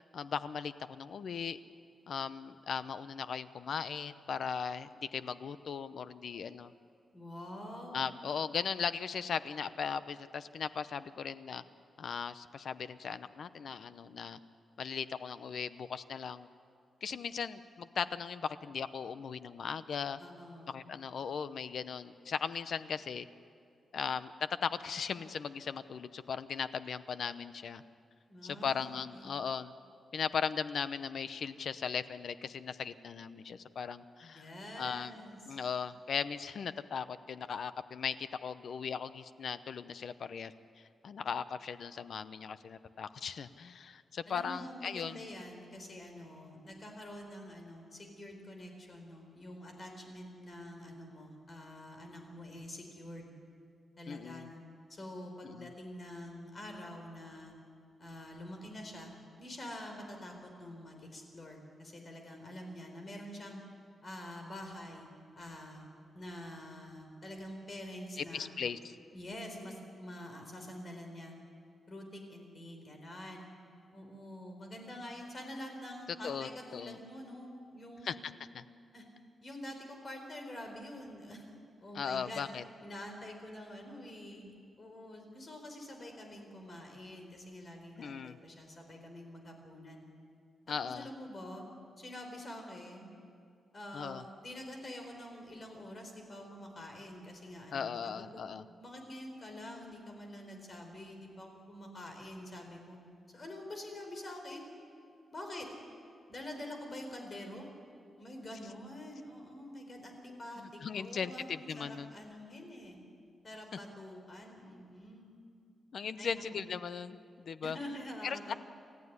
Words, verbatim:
ah, baka ma-late ako ng uwi, um, ah, mauna na kayong kumain para hindi kayo magutom or hindi ano. Um, Wow! oo gano'n lagi ko sinasabi na pa ta's pinapasabi ko rin na, ah, pasabi rin sa anak natin na ano na male-late ako ng uwi bukas na lang. Kasi minsan magtatanong 'yun bakit hindi ako umuwi ng maaga, bakit Oo. ano oo may gano'n. Saka minsan kasi, um, natatakot kasi siya minsan mag-isa matulog so parang tinatabihan pa namin siya. So parang ang Ah. oo, pinaparamdam namin na may shield siya sa left and right kasi nasa gitna namin siya. So parang, ah, Yes. oo kaya minsan natatakot 'yun nakaakap 'yun makikita ko uuwi ako gis na tulog na sila parehas, ah, nakaakap siya dun sa mommy niya kasi natatakot siya. So Alam mo parang ayun. maganda 'yan kasi ano, nagkakaroon ng ano, secured connection 'no, yung attachment ng ano mo, ah, anak mo, eh, secured talaga Mm. 'no. So Mm. pagdating ng araw na, ah, lumaki na siya, 'di siya matatakot nung mag-explore kasi talagang alam niya na meron siyang, ah, bahay, ah, na talagang parents na Safest place. yes, mas masasandalan niya through thick and thin, gano'n. Oo, maganda nga 'yun sana lahat ng Totoo, tatay katulad totoo. mo 'no, yung yung dati kong partner grabe 'yun. Oh my Oo, God, bakit? inaantay ko ng ano, eh oo, gusto ko kasi sabay kaming kumain kasi nga laging inaantay ko Mm. siya, sabay kaming maghapunan. Tapos alam mo Oo. ba, sinabi sa'kin, ah, Oo. 'di nag-antay ako ng ilang oras 'di pa ako kumakain kasi nga Oo, ano, sabi ko, oo, oo. "Bakit ngayon ka lang, hindi ka man lang nagsabi, hindi pa ako kumakain," sabi ko. So alam mo ba sinabi sa'kin? "Bakit, dala-dala ko ba yung kaldero?" May gano'n, oo, my God Ang antipatiko, insensitive naman sarap nun. anuhin, eh, sarap batukan, mm. Ang Ay insensitive naku. naman nun, 'di ba? Pero sa Nakaka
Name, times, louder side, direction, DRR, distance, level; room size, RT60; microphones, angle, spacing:
voice 1, 0.1-1.6 2.1-6.7 7.9-11.6 12.0-14.4 14.8-16.5 17.0-20.2 20.7-23.3 23.9-27.8 28.4-29.7 30.1-34.5 34.8-35.2 35.5-40.5 41.0-45.2 54.1-54.5 55.4-55.7 68.2-68.9 76.2-77.0 78.0-78.1 78.5-78.6 81.9-82.6 88.0-88.4 90.7-91.1 93.9-94.2 97.7-98.6 110.6-112.1 115.9-117.8 118.2-118.5, left 6 dB, 55° left, 13 dB, 0.8 m, -38 dB
voice 2, 7.1-8.0 20.2-20.8 28.3-29.3 34.3-35.6 44.3-53.3 54.0-54.6 54.9-57.5 58.0-59.1 59.4-63.6 64.0-65.1 65.3-65.9 66.1-68.5 69.1-71.3 71.9-73.4 73.9-78.3 78.9-79.0 79.4-82.5 82.8-84.5 84.8-90.0 90.7-91.6 92.0-93.1 93.7-98.4 98.8-103.0 103.3-104.6 105.3-105.7 106.3-107.7 108.2-113.0 113.4-115.4 116.2-116.7 117.6-118.6, left 1 dB, 30° left, 3 dB, 4.2 m, -46 dB
28.0 x 14.5 x 9.6 m, 2.4 s
wide cardioid pair, 160°, 0 cm